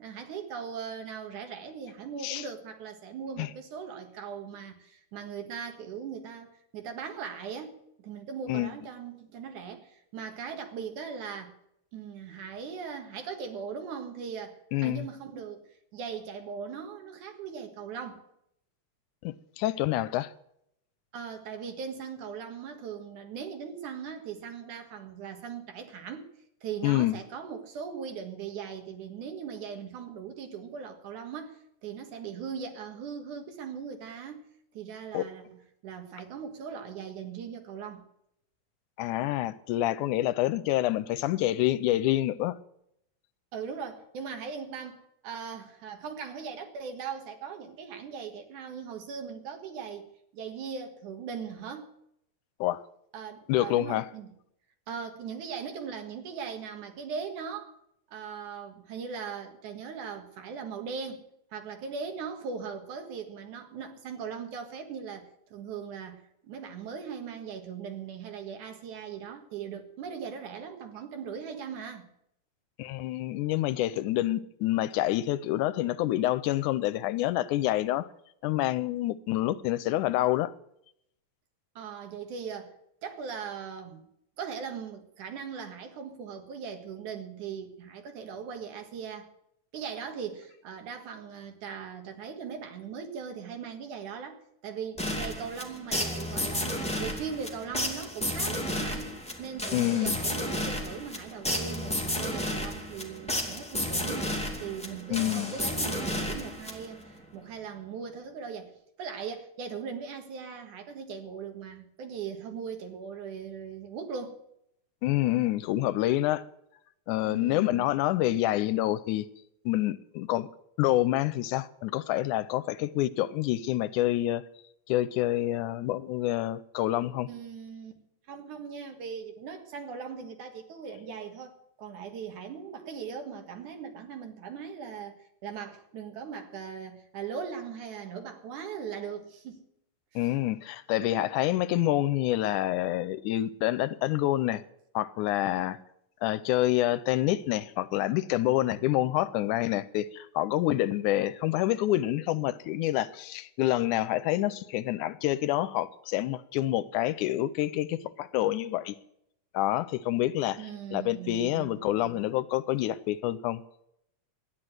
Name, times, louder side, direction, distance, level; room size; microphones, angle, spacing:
voice 1, 0.0-11.5 11.9-15.6 15.9-18.2 21.1-26.3 26.6-34.5 34.7-35.4 35.8-38.0 43.5-50.1 50.3-51.9 53.1-54.3 54.9-57.7 58.1-61.2 61.5-72.1 81.8-82.7 83.0-84.1 84.4-89.3 89.7-104.3 104.6-108.7 109.0-114.4 117.2-118.0 127.3-127.9 128.3-131.5 131.8-135.1 135.4-139.6 145.6-145.7 160.6-162.2, right 6 dB, 75° right, 3.1 m, -39 dB
voice 2, 14.7-15.1 19.2-20.3 26.8-27.2 35.1-35.3 39.0-42.6 52.6-52.8 53.5-54.0 72.8-78.1 78.4-80.5 99.7-100.1 105.1-105.6 115.0-116.4 117.1-119.3 119.7-120.5 120.8-124.4 124.9-127.3 140.2-144.6 145.0-145.8 146.2-159.0 159.5-160.6 160.9-163.6, left 15 dB, 85° left, 2.1 m, -27 dB
sound 1, 95.0-107.1, left 1 dB, 5° left, 1.7 m, -32 dB
13.0 x 9.9 x 7.6 m
omnidirectional pair, 3.5 m